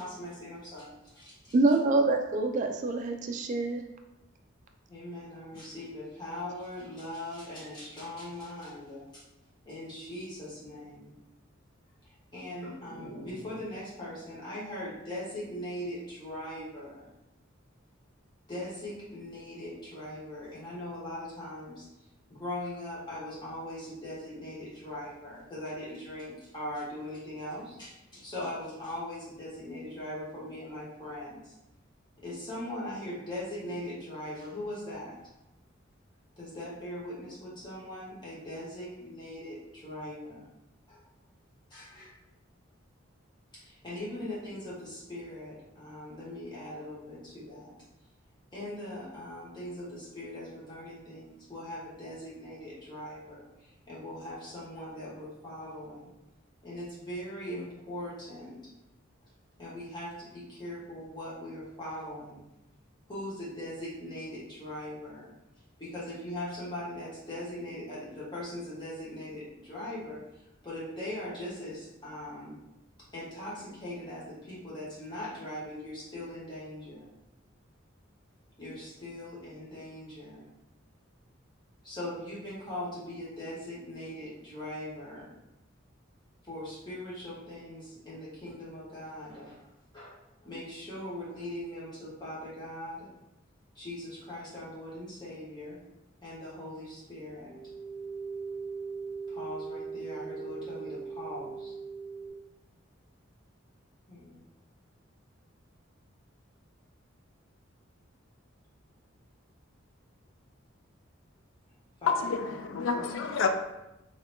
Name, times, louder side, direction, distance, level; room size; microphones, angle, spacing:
voice 1, 0.0-1.6 4.9-9.2 9.7-11.1 12.1-17.1 18.5-21.9 22.3-31.5 32.2-35.1 36.4-40.5 40.9-41.0 41.7-42.1 43.5-47.7 48.5-56.1 56.6-58.6 59.6-62.4 63.1-65.2 65.8-70.2 70.6-72.5 73.1-77.1 78.6-80.4 81.8-85.3 86.4-90.1 90.4-93.1 93.7-95.8 96.2-97.6 99.3-101.7 104.1-104.4 112.0-112.1, left 1 dB, 20° left, 1.1 m, -40 dB
voice 2, 1.5-3.8, right 2 dB, 40° right, 0.3 m, -26 dB
sound 1, 97.3-102.3, right 5 dB, 5° right, 0.7 m, -39 dB
voice 3, 112.1-113.5, left 5 dB, 70° left, 0.4 m, -28 dB
3.2 x 2.7 x 2.7 m
head